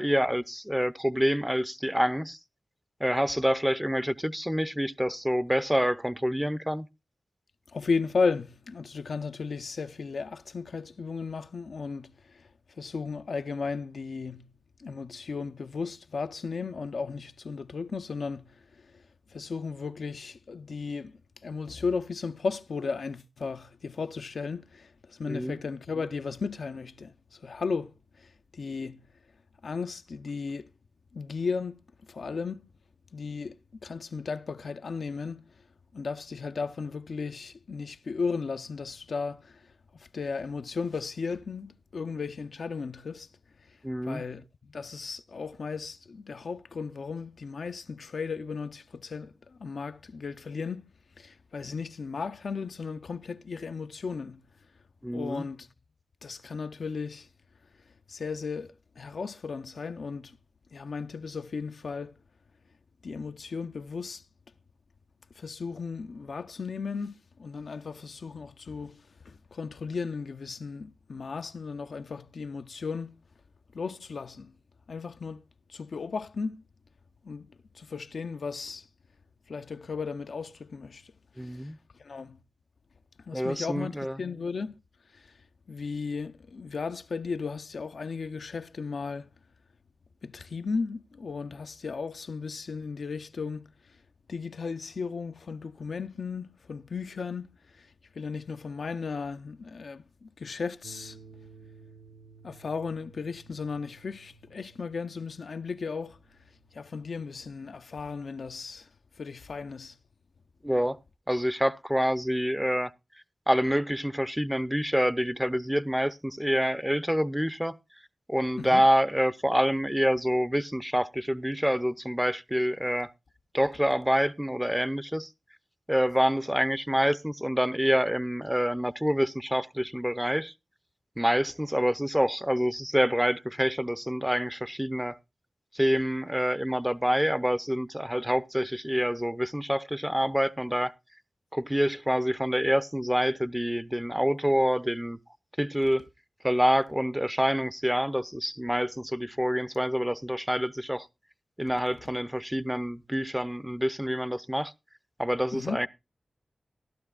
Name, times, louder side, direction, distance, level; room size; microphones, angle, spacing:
voice 1, 0.0-2.4 3.0-6.9 25.3-25.6 43.8-44.2 55.0-55.4 81.4-81.8 83.3-84.2 110.6-111.0 111.3-112.9 113.5-117.8 118.3-123.1 123.5-125.3 125.9-130.5 131.2-135.2 135.7-140.9 141.5-145.2 145.6-146.1 146.4-151.1 151.6-154.7 155.2-155.9, equal, 5° right, 0.6 m, -27 dB
voice 2, 7.7-14.5 14.8-19.0 19.3-29.1 29.6-30.7 31.1-31.8 32.1-32.7 33.1-35.4 35.9-43.3 44.0-50.9 51.2-54.5 55.1-55.7 56.2-57.3 58.1-60.4 60.7-62.2 63.0-64.2 65.4-73.2 73.7-74.6 74.9-75.4 75.7-76.6 77.2-78.9 79.5-81.1 81.4-82.4 83.2-84.8 85.1-85.3 85.7-89.3 90.2-94.0 94.3-97.9 98.1-101.2 102.4-106.2 106.7-108.9 109.2-110.0 118.6-118.9 155.5-155.8, left 5 dB, 85° left, 0.5 m, -35 dB
sound 1, 100.8-107.9, right 5 dB, 90° right, 0.6 m, -55 dB
14.5 x 12.0 x 2.3 m
wide cardioid pair, 70°, 0 cm